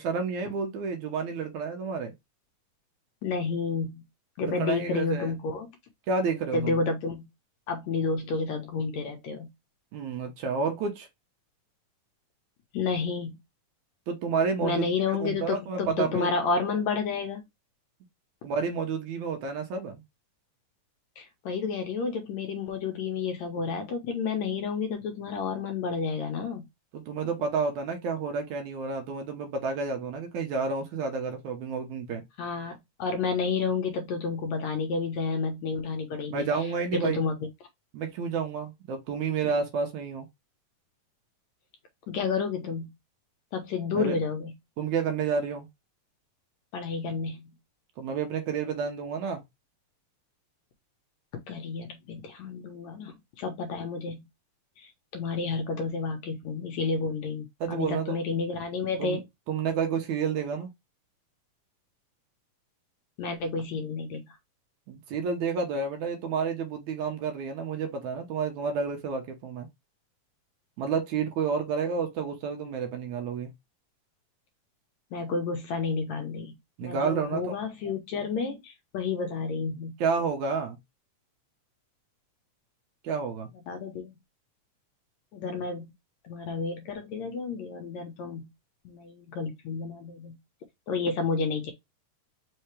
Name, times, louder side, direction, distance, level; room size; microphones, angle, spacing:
voice 1, 0.0-2.1 4.4-5.3 6.1-6.8 9.9-11.1 14.1-16.3 18.4-20.0 26.9-32.2 36.3-37.2 37.9-40.3 43.9-44.2 44.8-45.7 48.0-49.4 57.6-58.3 59.0-59.2 59.5-60.7 64.9-69.7 70.8-73.5 76.8-77.4 80.0-80.8 83.0-83.5, right 5 dB, 70° right, 2.2 m, -30 dB
voice 2, 3.2-4.0 4.4-5.7 6.5-7.3 7.7-9.5 12.7-13.4 14.6-17.4 21.2-26.7 32.4-36.5 36.9-37.5 42.1-42.9 43.5-44.5 46.7-47.5 51.5-54.2 54.8-59.2 63.2-64.3 75.1-76.6 76.8-79.9 83.7-84.2 85.3-85.9 86.2-88.5 88.9-90.4 90.9-91.7, left 4 dB, 70° left, 2.0 m, -30 dB
5.7 x 2.8 x 3.2 m
omnidirectional pair, 3.8 m